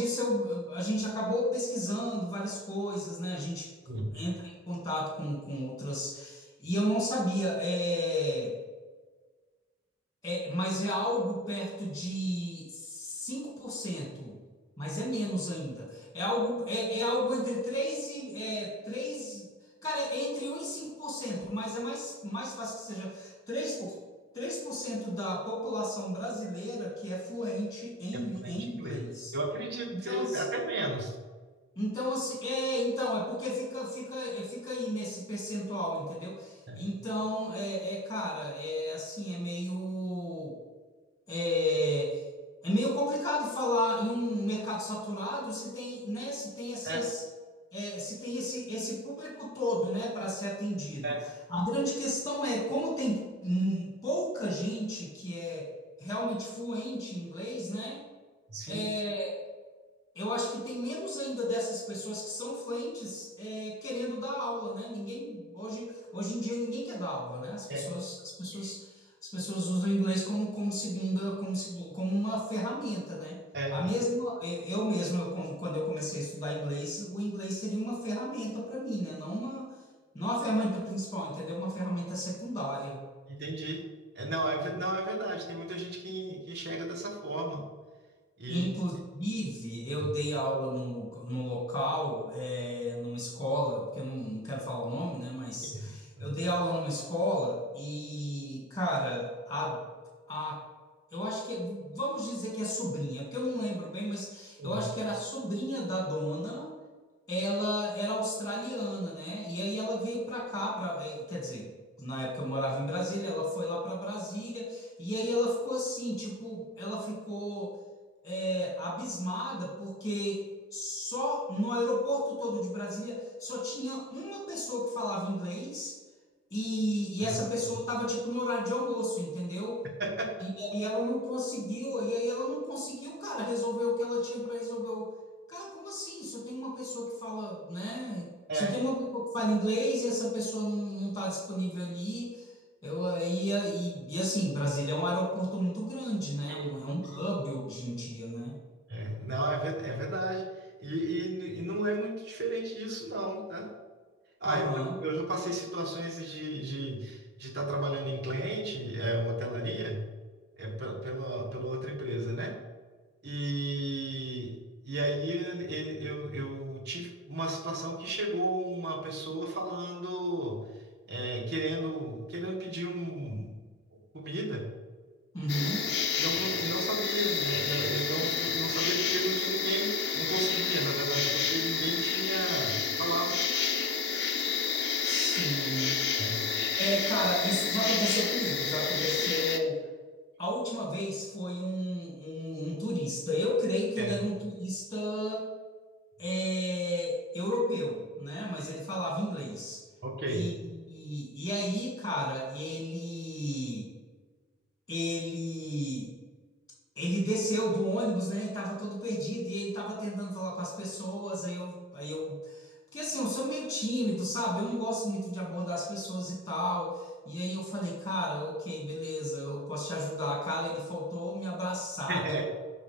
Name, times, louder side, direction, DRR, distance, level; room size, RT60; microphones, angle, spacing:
voice 1, 0.0-3.7 4.1-8.5 10.2-14.3 14.8-19.4 19.8-23.9 24.3-29.3 30.1-30.4 31.8-40.5 41.3-42.2 42.6-47.2 47.7-51.1 51.5-55.6 56.0-58.0 58.7-59.3 60.2-73.4 73.7-79.7 80.1-83.0 88.5-99.8 100.3-100.6 101.1-106.7 107.3-111.6 112.0-117.7 118.2-120.4 120.7-125.9 126.5-129.8 130.4-135.1 135.5-138.3 138.5-142.5 142.8-148.6 154.4-154.9 175.3-175.9 185.0-185.9 186.3-186.5 186.8-189.8 190.4-195.5 196.2-199.8 200.3-200.5 200.9-203.9 204.9-206.1 207.0-222.4, equal, 20° left, -3 dB, 2.3 m, -33 dB
voice 2, 28.1-29.0 29.3-31.2 36.7-36.8 46.8-47.0 51.0-51.2 58.5-58.9 67.7-67.9 73.5-73.9 83.3-83.8 84.1-87.6 88.4-88.7 95.6-95.9 96.2-96.3 104.6-104.8 127.2-127.4 130.0-130.3 138.5-138.7 146.5-146.7 147.1-147.2 148.9-150.4 150.8-153.7 154.4-154.7 155.0-160.0 160.6-162.6 163.2-164.5 164.8-170.6 171.1-173.6 174.1-174.7 176.2-183.3 186.2-186.4 187.2-187.3 194.0-194.2 200.0-200.5 222.1-222.4, right 1 dB, 55° right, 3 dB, 1.2 m, -33 dB
sound 1, 175.5-189.6, left 6 dB, 55° left, 0.7 m, -30 dB
11.0 x 4.2 x 3.5 m, 1.4 s
head